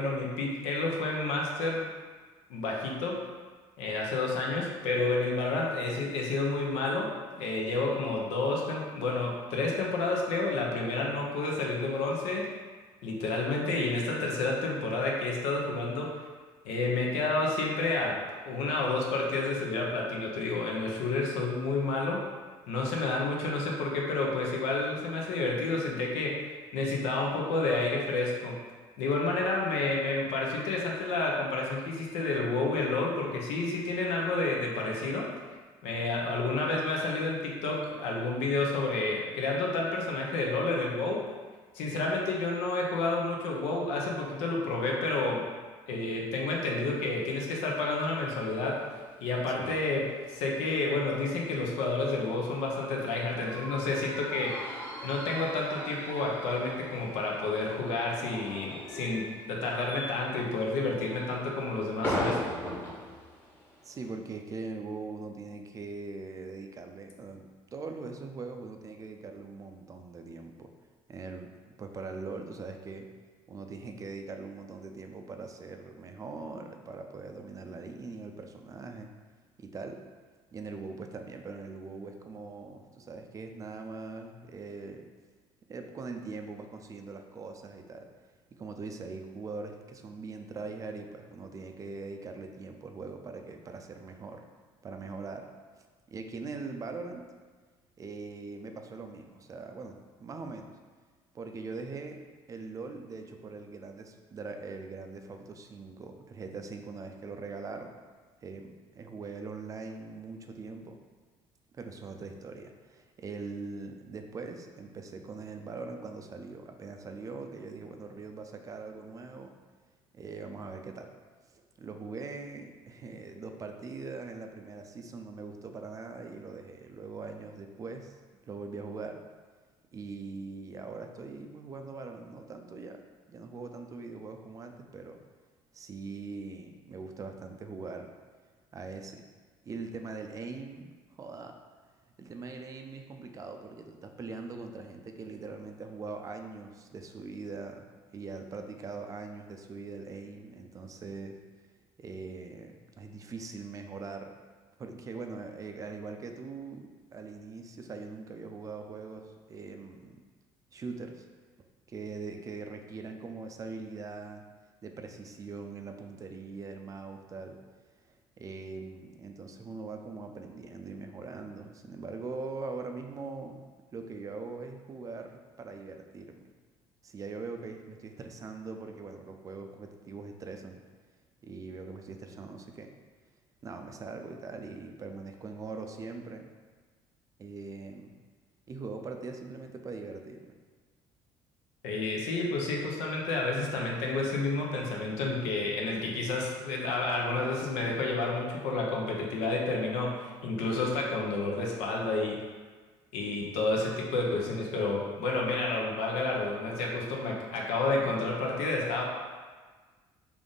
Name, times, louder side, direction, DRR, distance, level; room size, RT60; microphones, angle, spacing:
voice 1, 0.0-1.9 2.5-3.3 3.8-12.5 13.0-16.2 16.6-22.2 22.7-26.4 26.7-28.6 29.0-35.4 35.8-41.3 41.7-45.5 45.9-48.8 49.2-62.5 191.8-202.4 203.1-209.0, left 3 dB, 90° left, -1 dB, 0.6 m, -30 dB
Large Wooden Door squeaks-Cartegna, 47.0-64.1, equal, 20° left, 0.9 m, -41 dB
voice 2, 63.8-70.7 71.1-71.5 71.8-73.1 73.5-79.1 79.6-80.0 80.5-85.1 85.7-88.1 88.6-94.4 94.8-95.5 96.1-97.2 98.0-100.7 101.3-102.2 102.5-107.9 108.4-111.0 111.8-119.5 120.1-121.1 121.5-128.2 128.5-129.2 129.9-133.0 133.3-135.2 135.7-138.1 138.7-139.2 139.7-141.5 142.2-147.9 148.1-151.4 152.0-154.3 154.8-160.2 160.7-161.3 161.9-164.4 164.8-167.6 168.4-173.6 173.9-176.4 177.0-180.8 181.4-182.9 183.6-186.5 187.4-188.1 188.7-190.5, right 4 dB, 30° right, 5 dB, 0.4 m, -42 dB
3.4 x 2.5 x 3.9 m, 1.4 s
cardioid pair, 110°, 11 cm